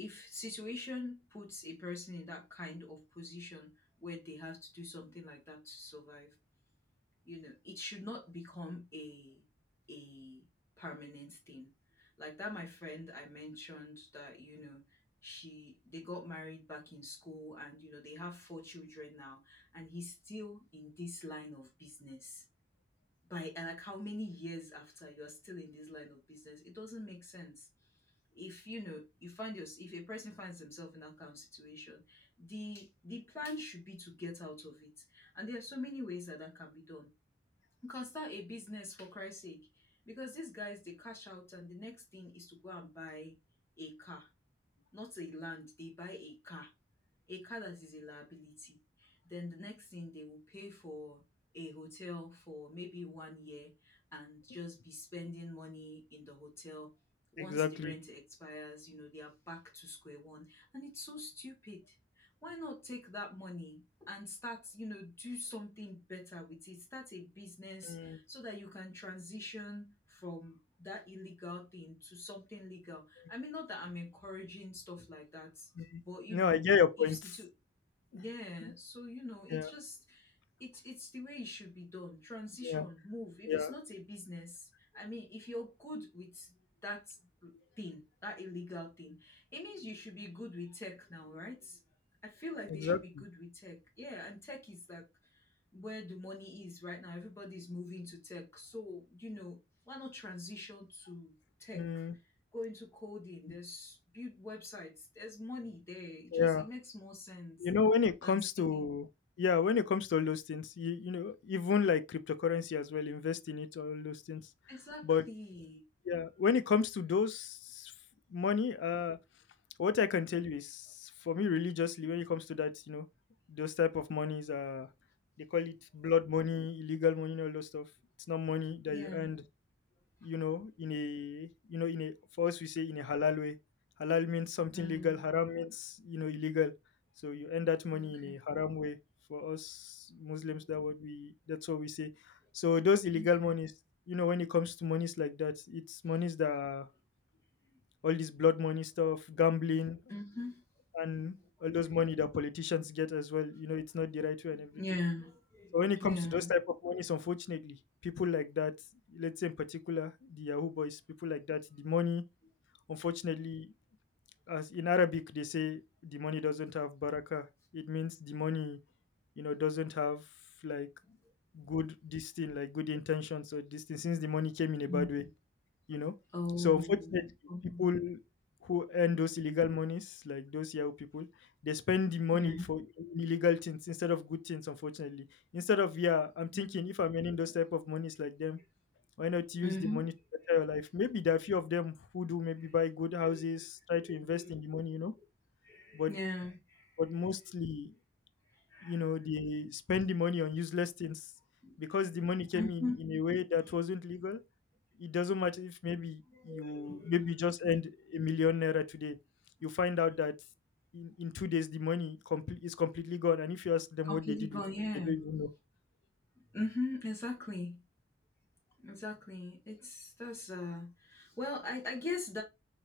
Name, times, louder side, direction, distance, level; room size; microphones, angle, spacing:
voice 1, 0.0-3.7 4.0-6.3 7.2-9.4 9.9-10.4 10.8-11.7 12.0-14.8 15.2-22.4 23.3-27.7 28.3-37.1 37.8-43.4 43.8-44.3 44.9-46.7 47.3-51.2 51.5-56.9 57.3-75.7 76.0-76.6 77.0-77.5 78.1-80.3 80.6-86.5 86.8-87.2 87.4-91.8 92.2-95.1 95.3-95.4 95.7-99.6 99.9-101.3 101.6-102.0 102.5-107.6 108.2-108.8 114.7-115.8 128.9-129.3 134.7-135.2 137.9-138.4 140.5-140.7 143.1-143.2 147.6-147.7 150.1-150.6 151.1-151.3 154.5-156.5 171.6-171.7 174.9-175.3 176.3-177.9 182.3-182.6 186.5-186.8 189.5-190.0 192.6-192.7 193.2-193.4 194.0-194.5 195.2-195.3 195.6-197.3 198.5-199.0 201.6-201.7 202.3-203.0 203.6-203.7 206.3-207.2 207.6-207.7 214.0-215.2 216.4-217.8 218.8-222.4, left 2 dB, 15° left, 1.2 m, -44 dB
voice 2, 57.4-57.9 67.8-68.2 75.8-76.0 76.3-77.2 78.1-78.2 79.5-79.7 82.6-82.8 83.5-83.8 92.7-93.0 101.7-102.1 106.3-106.6 107.6-109.1 109.4-114.4 115.0-115.2 116.1-117.9 118.3-119.2 119.8-123.1 123.5-124.9 125.5-127.9 128.3-129.4 130.2-133.6 134.0-136.7 137.2-139.0 139.3-142.1 142.5-143.7 144.1-146.9 148.0-150.0 150.9-154.8 155.7-157.8 158.0-158.7 159.1-162.2 162.9-163.7 164.5-167.5 167.7-168.8 169.4-170.2 170.6-170.9 171.5-175.2 175.9-176.1 176.6-177.2 177.8-178.2 178.6-181.3 181.6-185.2 185.5-188.6 189.2-190.1 190.5-195.1 195.9-196.1 197.0-197.9 198.8-201.2 201.8-204.4 205.0-209.2 209.6-210.3 210.9-214.6 215.0-215.5, left 7 dB, 80° left, 0.3 m, -33 dB
3.8 x 2.7 x 3.1 m
head